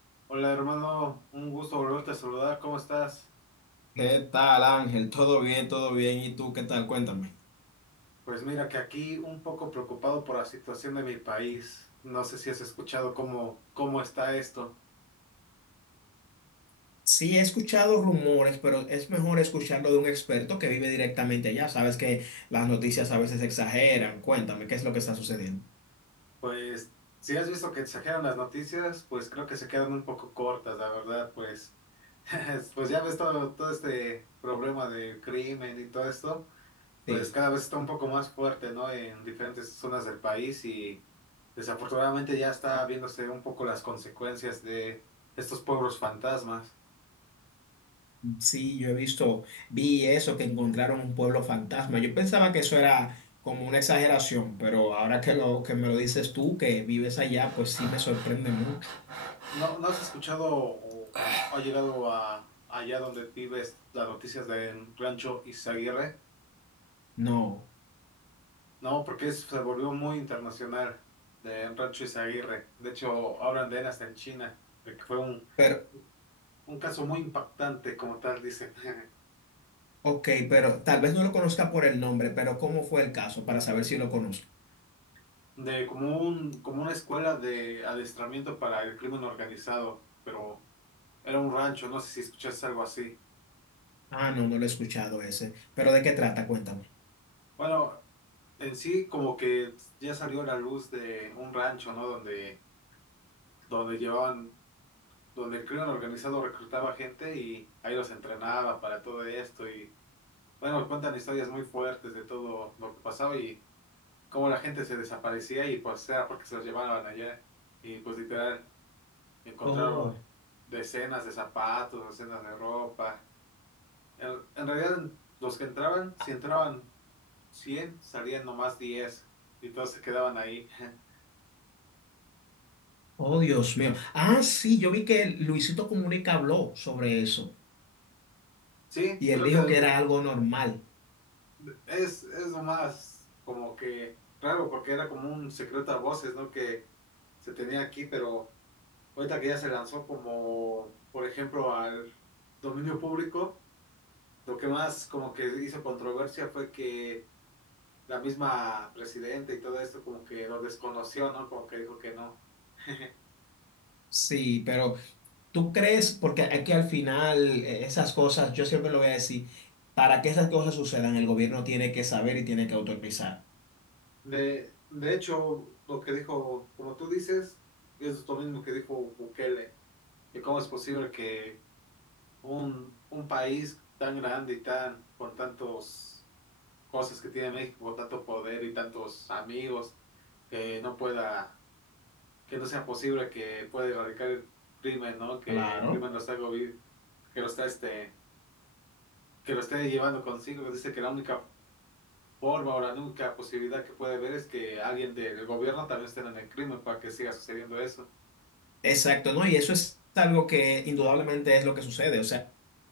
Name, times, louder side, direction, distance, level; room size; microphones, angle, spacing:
voice 1, 0.3-3.2 8.3-14.7 26.4-26.8 27.2-31.7 32.3-36.7 37.1-40.9 41.6-45.0 45.4-46.7 59.5-61.1 61.5-62.4 62.7-66.1 68.8-71.0 71.4-74.5 75.1-75.4 76.7-79.0 85.6-90.0 90.3-90.6 91.2-93.1 97.6-98.0 98.6-99.7 100.0-102.5 103.7-104.5 105.4-109.9 110.6-113.5 114.3-117.4 117.8-118.6 119.4-120.1 120.7-123.2 124.2-125.1 125.4-126.8 127.5-129.2 129.6-130.9 138.9-139.9 141.6-143.2 143.5-144.1 144.4-146.8 147.4-148.4 149.2-150.9 151.1-152.1 152.6-153.5 154.5-157.2 158.1-162.3 162.8-163.1 174.2-177.5 178.0-179.7 180.3-181.5 182.4-183.7 184.0-186.2 186.9-189.9 190.5-191.5 192.5-194.4 194.8-196.7 197.3-198.1 199.4-201.4 202.4-208.0, equal, 30° left, 0.9 m, -34 dB
voice 2, 4.0-7.3 17.1-25.6 37.1-37.3 48.2-53.2 53.4-58.9 67.2-67.6 75.6-75.8 80.0-84.4 94.1-96.8 119.6-120.1 133.2-137.5 139.2-140.8 164.1-165.1 165.5-169.6 170.0-173.4 195.5-196.0 208.8-212.4, left 4 dB, 60° left, 0.6 m, -26 dB
sound 1, 56.1-56.5 56.9-60.3 61.1-62.0 62.3-62.4 62.8-63.7, right 4 dB, 90° right, 0.6 m, -38 dB
3.1 x 2.2 x 2.2 m
head